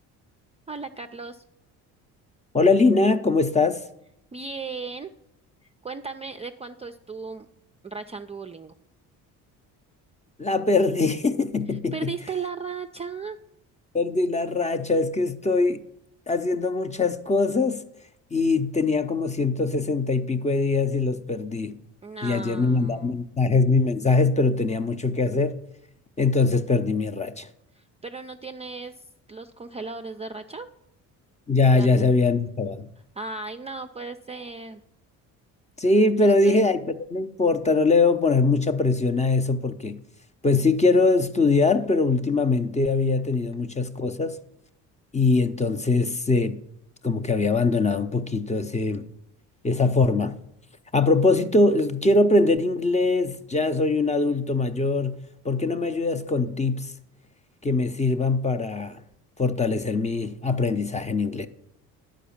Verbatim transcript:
Hola Carlos, Hola Lina, ¿cómo estás? bien. Cuéntame de cuánto es tu racha en Duolingo. La perdí. ¿Perdiste la racha? Perdí la racha, es que estoy haciendo muchas cosas y tenía como ciento sesenta y pico de días y los perdí. Y ayer me mandaban No, mensajes, mis mensajes, pero tenía mucho que hacer, entonces perdí mi racha. pero no tienes los congeladores de racha. Ya, Ya. ya se habían acabado. Ay, no puede ser. Sí, pero dije, ay, pero no importa, no le debo poner mucha presión a eso porque, pues sí quiero estudiar, pero últimamente había tenido muchas cosas. Y entonces eh, como que había abandonado un poquito ese, esa forma. A propósito, eh, quiero aprender inglés, ya soy un adulto mayor, ¿por qué no me ayudas con tips que me sirvan para fortalecer mi aprendizaje en inglés?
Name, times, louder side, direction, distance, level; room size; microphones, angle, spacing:
voice 1, 0.7-1.4 4.3-5.1 5.8-7.5 7.8-8.7 11.9-13.4 22.0-23.2 27.8-28.9 29.3-30.7 31.7-32.1 33.1-34.8 36.2-36.6, right 4 dB, 15° right, 0.4 m, -36 dB
voice 2, 2.5-3.8 10.4-12.1 13.9-15.8 16.3-17.8 18.3-21.8 22.2-25.6 26.2-27.5 31.5-32.9 35.8-40.0 40.4-44.4 45.1-46.6 47.0-49.0 49.6-50.4 50.9-55.2 55.4-56.9 57.6-59.0 59.4-61.5, left 3 dB, 20° left, 0.7 m, -22 dB
9.9 x 5.1 x 7.1 m
supercardioid pair, 70°, 38 cm